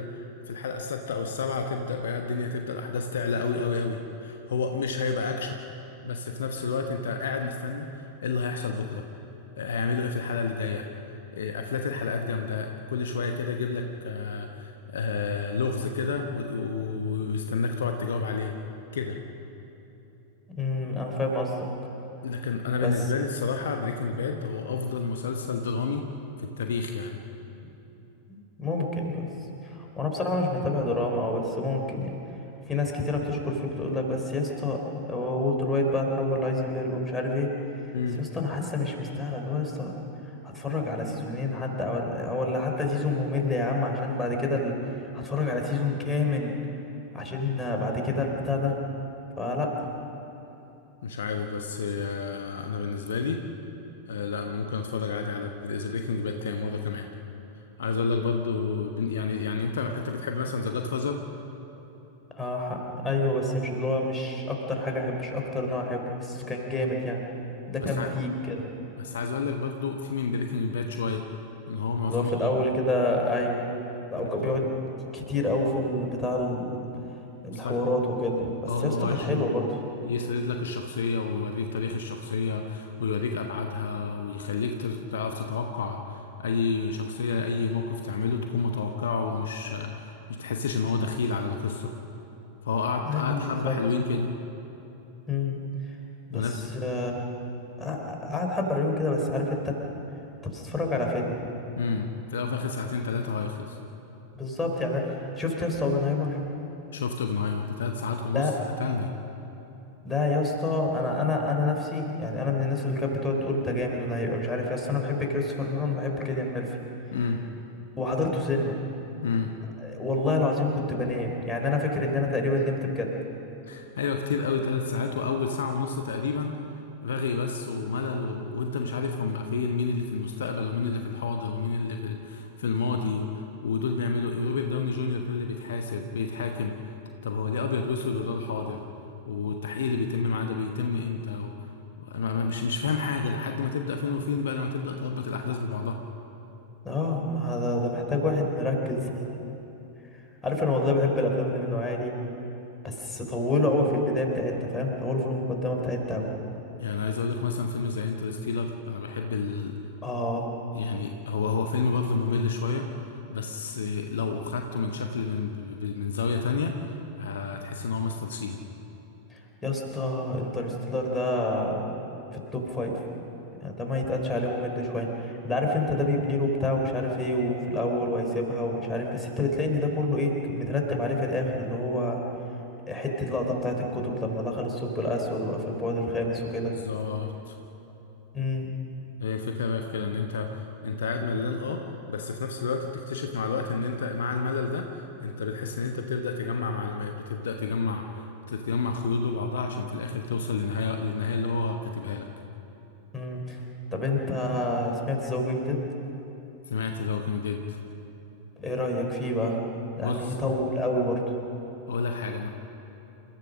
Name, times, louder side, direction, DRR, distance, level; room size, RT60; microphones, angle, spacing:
voice 1, 0.0-5.6 6.0-7.9 8.2-9.0 9.5-10.8 11.3-18.5 18.9-19.2 22.2-26.0 26.4-27.2 37.9-38.2 47.4-47.5 51.0-53.4 54.1-57.1 57.8-61.2 67.8-68.1 69.0-71.2 71.7-72.6 74.1-74.6 77.5-77.8 78.7-79.5 80.0-91.9 92.6-94.3 96.3-96.7 101.8-103.8 106.9-108.5 108.8-109.1 117.1-117.4 119.2-119.5 123.7-126.6 127.0-136.9 137.2-138.8 139.3-141.7 142.0-146.0 156.8-159.8 160.7-168.6 186.7-187.5 189.2-191.8 192.1-202.3 206.7-207.8 210.0-210.4 211.9-212.5, left 5 dB, 65° left, 4 dB, 1.2 m, -29 dB
voice 2, 20.6-21.7 22.8-22.9 28.3-29.3 29.6-32.2 32.7-37.6 38.2-39.9 40.4-46.6 47.1-48.8 49.4-49.9 62.3-67.2 67.7-68.7 72.1-73.7 74.1-74.7 75.0-76.8 77.4-79.8 93.0-93.7 95.3-95.6 96.3-96.5 96.8-97.1 97.8-99.8 100.5-101.4 104.3-106.4 108.3-108.5 110.0-116.8 118.0-118.8 119.8-123.1 146.8-149.3 150.4-152.2 152.8-156.3 160.0-160.5 169.3-171.9 172.3-173.0 173.6-182.2 182.9-186.7 188.3-188.7 203.1-203.6 203.9-205.8 208.6-209.6 210.0-211.2, left 2 dB, 15° left, 1 dB, 4.0 m, -28 dB
28.5 x 15.0 x 6.4 m, 3.0 s
figure-of-eight pair, 90°, 0 cm